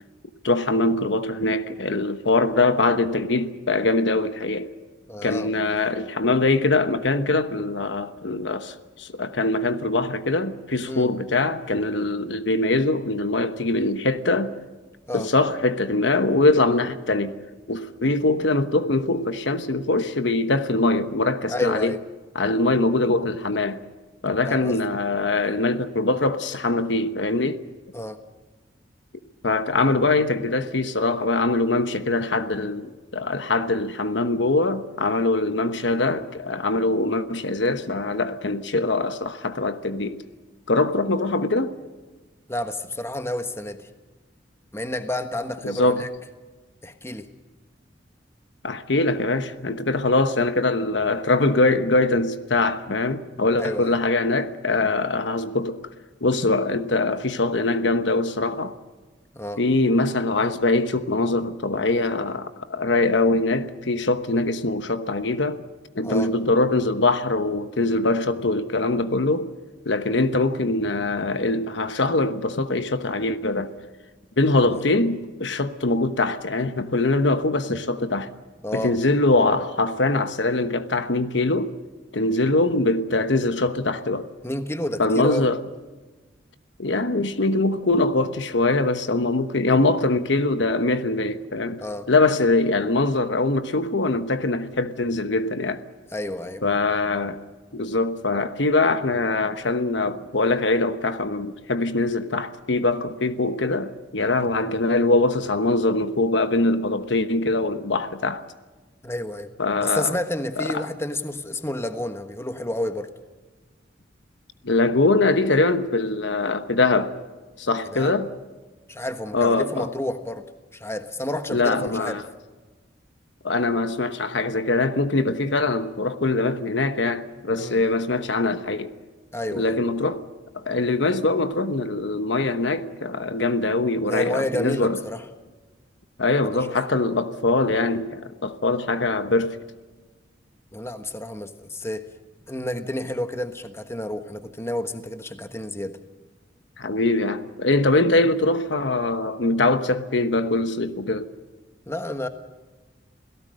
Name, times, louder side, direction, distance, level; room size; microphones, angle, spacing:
voice 1, 0.4-4.7 5.2-14.5 15.1-17.4 17.7-22.0 22.3-23.8 24.2-27.6 29.4-40.2 40.7-41.7 45.6-46.1 48.6-55.8 56.2-58.7 59.6-65.6 65.9-69.5 69.8-73.7 74.4-78.3 78.7-81.8 82.1-84.3 85.0-85.6 86.8-91.8 92.1-95.8 96.6-97.4 97.7-108.4 109.6-110.2 110.6-110.9 114.6-117.2 117.6-118.3 119.3-119.9 121.5-122.2 123.4-128.9 129.5-130.2 130.5-135.0 136.2-139.6 146.8-151.3, left 2 dB, 70° left, 1.1 m, -22 dB
voice 2, 5.1-5.5 10.9-11.1 15.1-15.3 18.0-18.1 21.5-22.0 24.4-24.8 27.9-28.2 42.5-43.9 44.7-46.1 46.8-47.3 53.6-54.0 59.3-59.6 66.0-66.3 74.7-74.8 78.6-79.0 84.4-85.5 91.8-92.1 96.1-96.6 109.0-109.5 109.8-113.1 117.9-118.2 118.9-120.4 120.7-122.2 127.5-127.9 129.3-129.8 134.1-135.2 136.4-136.7 140.7-142.1 142.5-146.0 151.9-152.3, left 1 dB, 15° left, 1.3 m, -30 dB
28.5 x 17.5 x 6.5 m
head